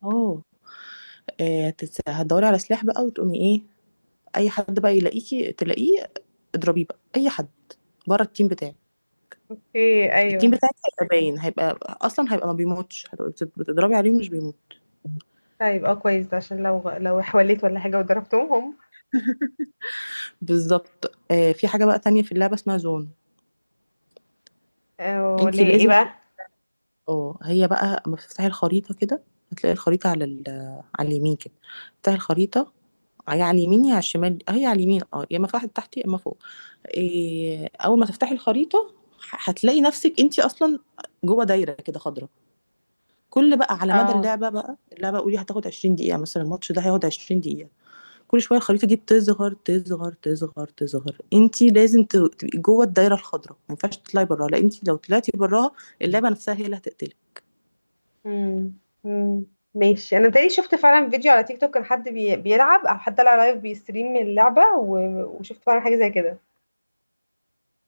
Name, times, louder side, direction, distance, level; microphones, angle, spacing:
voice 1, 0.0-3.7 4.3-6.1 6.5-6.9 7.1-7.5 8.1-8.7 10.4-10.7 11.0-14.5 15.0-15.2 19.1-23.1 25.4-25.9 27.1-29.2 29.5-31.4 31.7-32.7 33.3-38.9 39.2-40.8 41.2-42.3 43.4-47.7 47.9-53.4 53.7-57.1, equal, 75° left, 7.1 m, -21 dB
voice 2, 9.7-10.5 15.6-18.7 25.0-26.1 43.9-44.3 58.2-58.7 59.0-59.4 59.7-66.4, left 1 dB, 30° left, 1.5 m, -19 dB
figure-of-eight pair, 175°, 0 cm